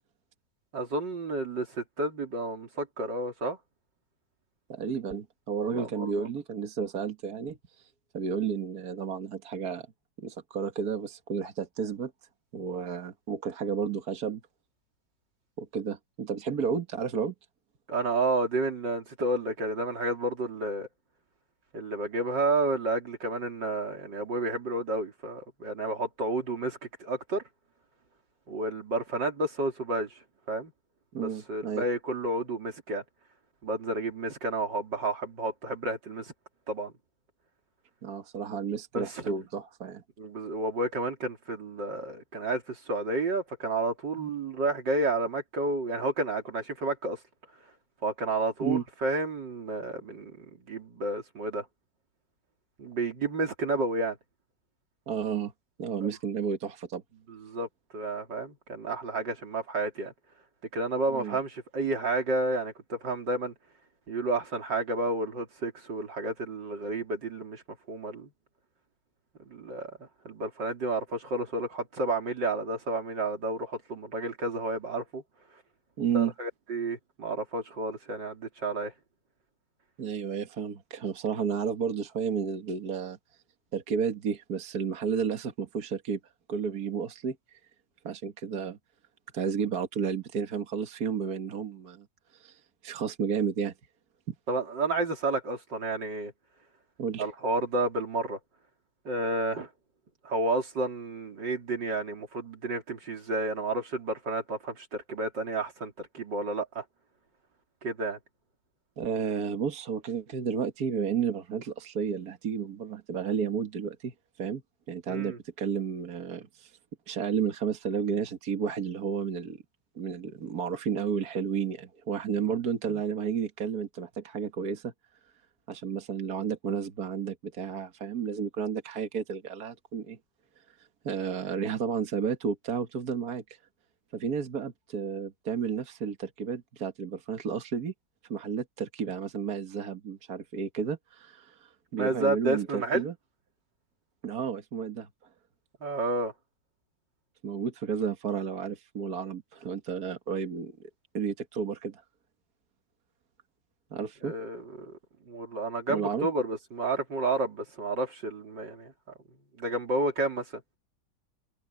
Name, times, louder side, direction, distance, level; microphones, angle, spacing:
voice 1, 0.7-3.6 5.7-6.3 17.9-20.9 21.7-27.4 28.5-30.1 30.5-30.7 31.2-33.0 33.6-36.3 36.7-36.9 38.9-39.0 40.2-47.2 48.0-51.7 52.8-54.2 57.3-57.7 57.9-60.1 60.7-63.5 64.1-67.6 67.9-68.3 69.4-75.2 76.1-78.9 94.5-96.3 97.2-98.4 99.1-99.7 100.2-106.8 107.8-108.2 115.1-115.4 142.0-143.1 145.8-146.3 154.2-155.0 155.3-158.9 159.6-160.6, right 2 dB, 80° right, 3.8 m, -31 dB
voice 2, 4.7-7.9 8.1-9.9 10.2-12.1 12.5-14.4 15.6-17.3 31.1-31.8 38.0-40.0 44.2-44.3 48.6-48.8 55.1-55.5 55.8-57.0 61.1-61.4 76.0-76.3 80.0-83.2 83.7-86.2 86.5-87.4 88.0-88.8 89.3-92.1 92.3-93.7 94.3-94.4 97.0-97.3 109.0-114.6 114.9-116.7 117.1-119.6 120.0-124.9 125.7-130.2 131.0-133.4 134.1-137.9 138.3-143.1 144.2-145.1 147.4-150.7 151.1-152.0 153.9-154.3 155.9-156.3, right 7 dB, 60° right, 2.0 m, -32 dB
omnidirectional pair, 1.9 m